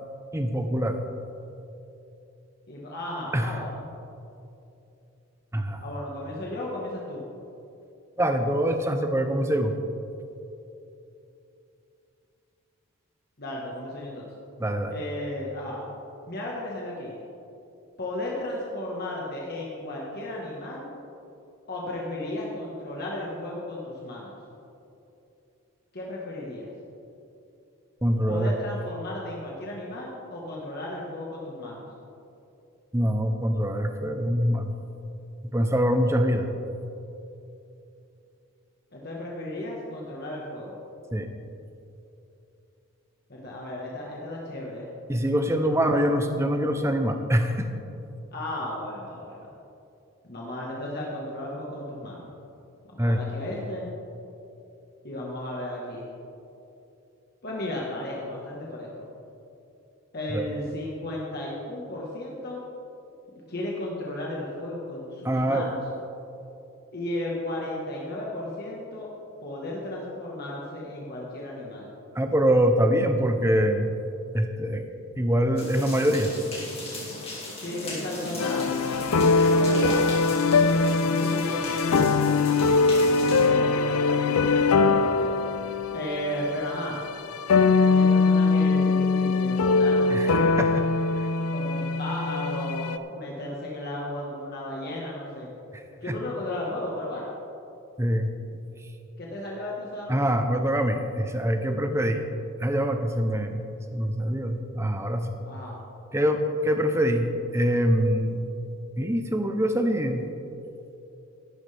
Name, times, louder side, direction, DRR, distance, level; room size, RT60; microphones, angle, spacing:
voice 1, 0.3-1.0 3.3-3.5 5.5-5.8 8.2-9.7 14.6-14.9 28.0-28.5 32.9-34.7 35.4-36.5 41.1-41.3 45.1-47.7 53.0-53.2 60.3-60.5 65.2-65.7 72.1-73.9 74.3-74.9 75.2-76.3 90.1-90.3 90.6-90.8 91.2-91.3 96.1-96.2 98.0-98.3 100.1-102.2 102.6-103.6 103.9-105.3 106.1-108.4 109.0-110.3, equal, 10° right, 6 dB, 0.7 m, -24 dB
voice 2, 2.7-3.9 5.8-7.3 13.4-14.3 14.9-15.8 16.3-17.2 18.0-20.9 21.7-24.4 25.9-26.7 28.3-31.9 38.9-40.8 43.3-44.9 45.5-46.0 48.3-49.5 50.2-52.3 52.9-53.9 55.0-56.1 57.4-59.1 60.1-62.6 63.3-65.8 66.9-69.1 69.4-71.9 77.6-78.6 79.4-80.3 80.6-82.5 83.2-85.4 85.9-87.0 87.6-90.5 91.5-95.5 96.0-97.3 99.2-100.2 105.5-105.8, left 1 dB, 45° left, -4 dB, 1.5 m, -34 dB
sound 1, 75.6-83.5, left 2 dB, 25° left, 2.3 m, -38 dB
Emotional Piano Background Music, 78.4-93.0, left 4 dB, 90° left, 0.5 m, -22 dB
13.5 x 11.5 x 3.4 m, 2.8 s
head